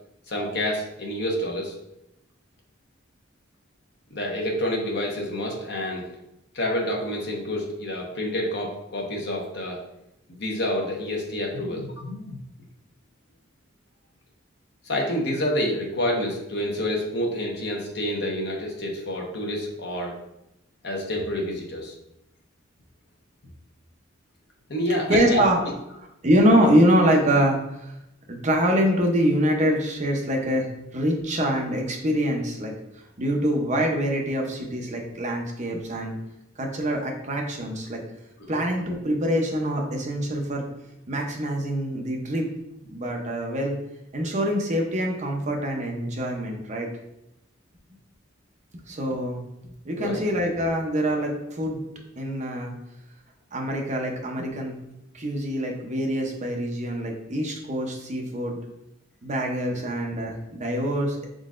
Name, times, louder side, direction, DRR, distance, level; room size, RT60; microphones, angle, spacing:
voice 1, 0.3-1.7 4.1-6.1 6.5-9.8 10.3-12.4 14.8-20.2 20.8-21.9 24.7-25.7 38.4-38.6 50.0-50.2 59.7-59.8, left 1 dB, 55° left, 0 dB, 0.9 m, -28 dB
voice 2, 24.8-25.6 26.2-27.9 28.3-32.7 33.2-36.1 36.6-38.0 38.5-40.7 41.1-42.5 42.9-43.8 44.1-46.9 48.9-49.4 49.8-51.8 52.2-52.7 53.5-54.8 55.1-58.6 59.2-61.3, equal, 35° right, 1 dB, 0.7 m, -24 dB
5.3 x 3.8 x 2.5 m, 0.85 s
head